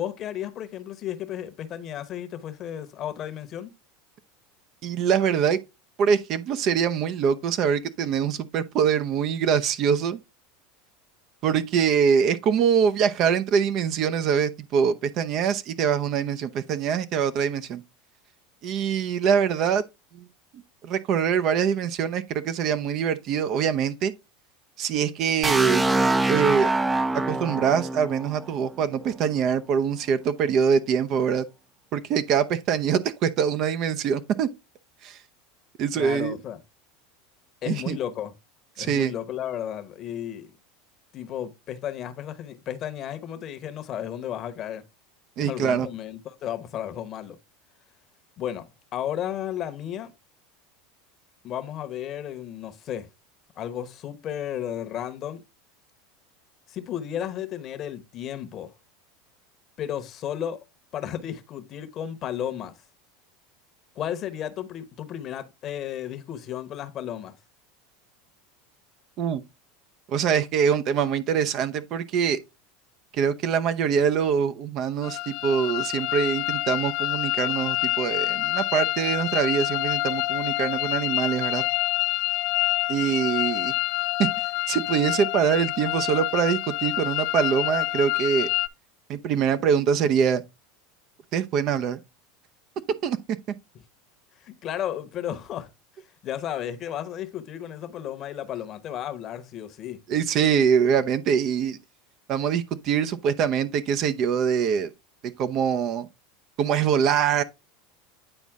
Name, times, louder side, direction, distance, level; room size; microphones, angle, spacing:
voice 1, 0.0-3.7 35.9-36.6 37.6-38.3 38.8-40.5 41.1-44.8 45.4-47.4 48.4-50.1 51.4-53.1 53.6-55.4 56.7-58.7 59.8-60.6 60.9-62.8 63.9-67.4 94.4-95.7 96.2-100.0, left 10 dB, 45° left, 1.0 m, -33 dB
voice 2, 4.8-5.6 6.0-10.2 11.4-17.8 18.6-19.8 20.1-20.2 20.8-24.1 24.8-25.8 26.3-26.7 27.3-31.4 31.9-34.5 35.0-35.2 35.8-36.4 37.7-38.0 38.8-39.1 45.4-45.9 69.2-69.4 70.1-72.4 73.1-81.6 82.9-83.7 84.2-84.3 84.7-88.5 89.1-90.4 91.3-92.0 93.0-93.2 100.1-101.8 102.3-104.9 105.2-106.1 106.6-107.4, right 7 dB, 50° right, 0.7 m, -24 dB
sound 1, 25.4-29.3, right 2 dB, 10° right, 0.5 m, -25 dB
sound 2, 75.0-88.7, left 22 dB, 60° left, 0.4 m, -27 dB
9.1 x 4.1 x 3.6 m
supercardioid pair, 105°, 0 cm